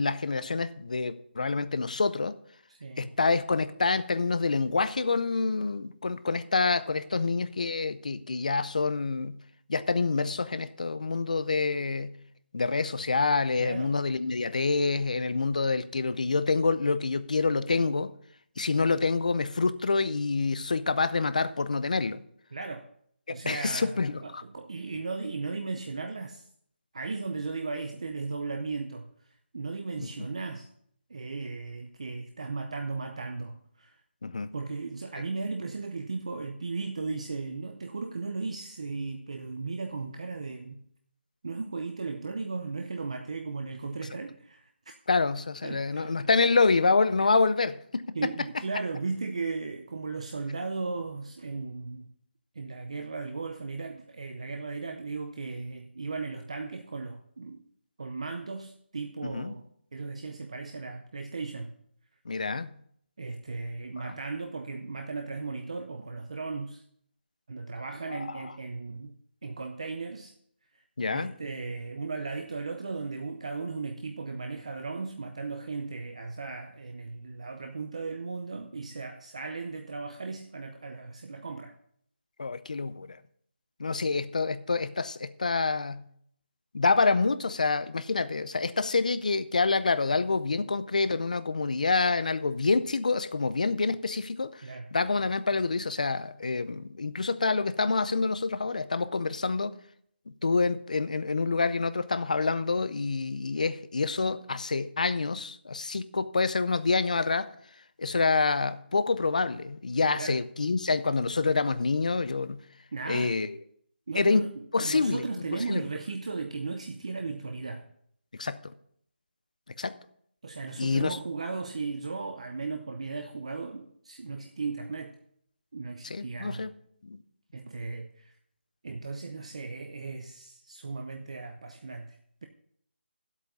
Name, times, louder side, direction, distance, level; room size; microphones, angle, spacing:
voice 1, 0.0-2.4 3.0-9.4 9.7-12.2 12.5-18.1 18.6-22.2 23.4-24.4 30.2-30.3 34.2-34.5 45.1-48.2 59.2-59.6 62.3-62.7 68.1-68.3 71.0-71.3 82.4-83.2 83.8-86.0 86.7-99.7 100.3-107.5 108.0-112.6 113.1-113.6 114.1-114.5 114.7-115.2 115.7-115.8 118.3-118.6 119.8-119.9 120.8-121.2 126.0-126.7 127.0-127.2, left 4 dB, 40° left, 0.5 m, -27 dB
voice 2, 2.7-3.1 13.6-13.9 22.5-22.8 23.3-26.4 26.9-29.1 29.5-30.7 31.1-34.0 34.5-40.8 41.4-44.9 45.6-46.2 48.1-52.1 52.6-57.6 58.0-59.7 59.9-61.8 63.2-66.8 67.5-69.2 69.4-70.3 70.7-70.8 71.1-81.7 94.6-94.9 110.1-110.4 112.9-113.4 114.1-117.9 120.4-125.2 125.7-126.7 127.5-128.3 128.8-132.5, right 4 dB, 35° right, 0.6 m, -36 dB
10.5 x 8.1 x 5.4 m
figure-of-eight pair, 180°, 6 cm